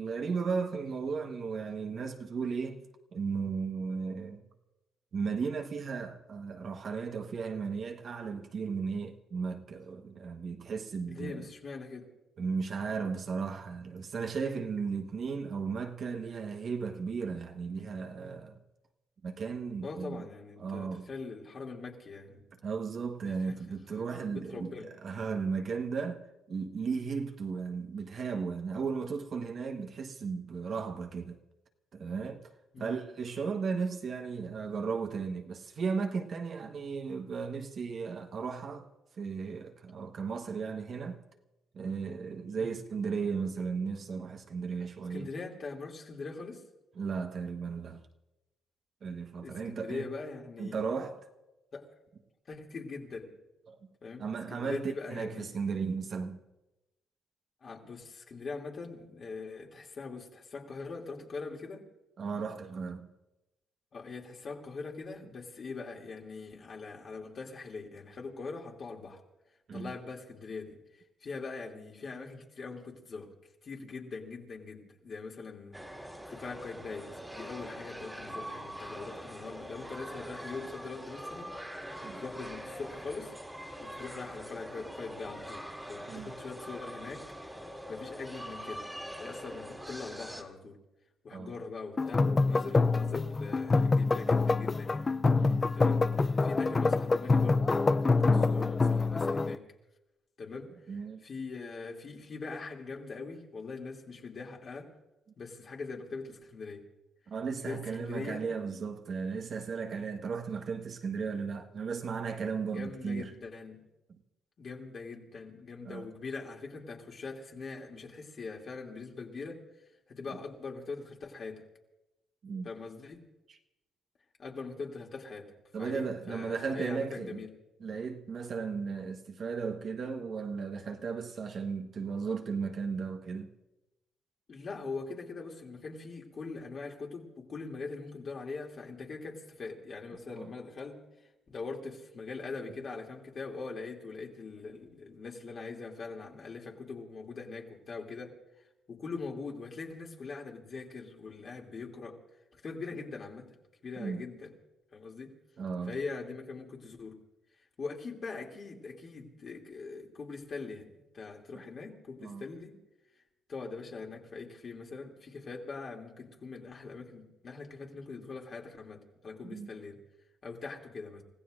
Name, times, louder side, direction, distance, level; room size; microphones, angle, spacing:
voice 1, 0.0-2.8 3.1-4.4 5.1-11.5 12.4-18.6 19.2-20.2 20.6-21.1 22.6-24.7 25.0-31.4 31.9-32.4 32.8-38.9 39.2-41.2 41.7-45.3 47.0-48.0 49.0-50.0 50.6-51.2 53.7-53.8 54.2-56.4 62.2-63.1 69.7-69.9 82.0-82.2 86.1-86.3 91.3-91.5 95.4-95.7 98.2-98.5 100.9-101.2 107.3-113.3 115.8-116.0 122.4-122.7 123.5-123.6 125.7-127.4 127.8-133.5 140.3-140.5 154.0-154.2 155.6-156.0 162.2-162.4 169.4-169.7, right 5 dB, 55° right, 1.3 m, -35 dB
voice 2, 11.1-12.1 19.8-22.4 23.2-23.5 24.2-24.9 32.7-33.0 42.6-42.8 45.1-46.6 49.4-50.8 51.7-51.9 52.5-53.3 54.0-55.5 57.6-61.8 63.9-69.2 69.7-73.3 73.6-83.3 83.8-87.6 87.9-88.8 89.2-90.8 91.2-95.0 95.7-96.1 96.4-97.6 98.0-99.6 100.4-104.9 105.4-106.8 107.6-108.5 112.7-113.8 114.6-119.6 120.1-121.6 122.6-123.2 124.4-125.5 125.8-127.5 134.5-148.3 148.9-152.2 152.6-153.5 153.8-154.5 154.9-155.3 155.8-157.2 157.8-162.7 163.5-170.0 170.4-171.2, left 4 dB, 50° left, 2.7 m, -42 dB
sound 1, 75.7-90.4, equal, 5° right, 2.2 m, -43 dB
sound 2, 92.0-99.6, left 3 dB, 30° left, 0.5 m, -26 dB
30.0 x 15.5 x 2.6 m
cardioid pair, 90°, 0 cm